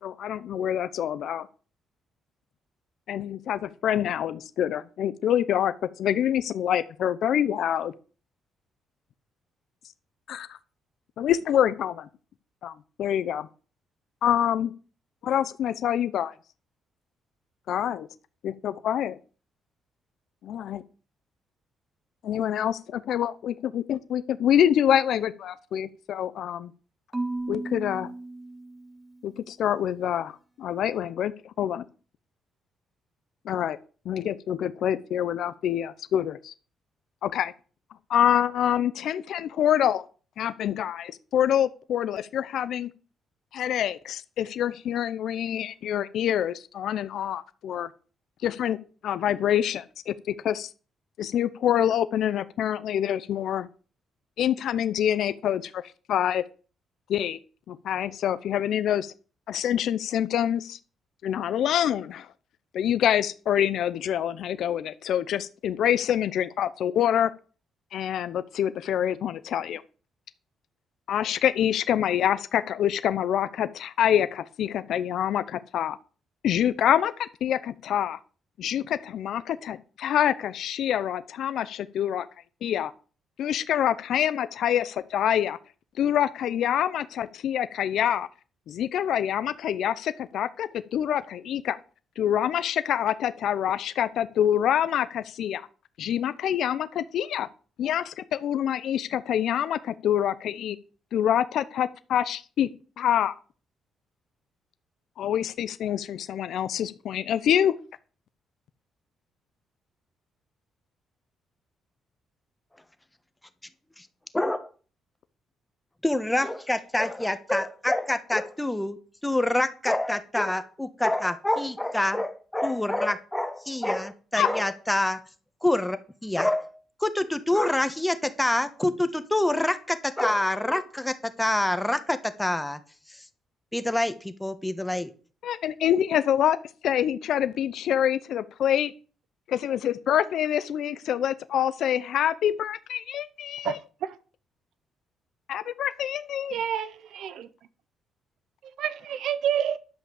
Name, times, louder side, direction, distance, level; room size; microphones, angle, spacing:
voice 1, 0.0-1.5 3.1-7.9 10.3-10.6 11.2-12.1 12.6-13.5 14.2-14.7 15.2-16.3 17.7-18.1 18.4-19.2 20.4-20.8 22.2-26.7 27.5-28.1 29.2-31.8 33.4-33.8 34.0-36.5 37.2-37.5 38.1-40.1 40.4-42.9 43.5-47.9 48.4-48.8 49.0-50.7 51.2-53.7 54.4-55.8 56.1-56.4 57.1-57.4 57.7-59.1 59.5-60.8 61.2-62.3 62.7-67.3 67.9-69.8 71.1-76.0 76.4-78.2 78.6-82.3 82.6-82.9 83.4-85.6 86.0-88.3 88.7-91.8 92.2-95.6 96.0-97.5 97.8-100.8 101.1-102.7 103.0-103.3 105.2-107.8 124.4-124.5 135.4-136.6 136.8-138.9 139.5-143.8 145.5-146.5, left 10 dB, 75° left, 0.7 m, -26 dB
Marimba xylophone / Wood, 27.1-29.3, right 2 dB, 15° right, 0.5 m, -35 dB
voice 2, 114.3-114.7 116.0-119.0 119.2-125.2 125.6-126.7 127.0-132.8 133.7-135.1, left 1 dB, 10° left, 1.4 m, -26 dB
voice 3, 146.5-147.5 148.8-149.8, right 9 dB, 75° right, 0.9 m, -28 dB
11.0 x 5.7 x 7.1 m
cardioid pair, 90°, 0 cm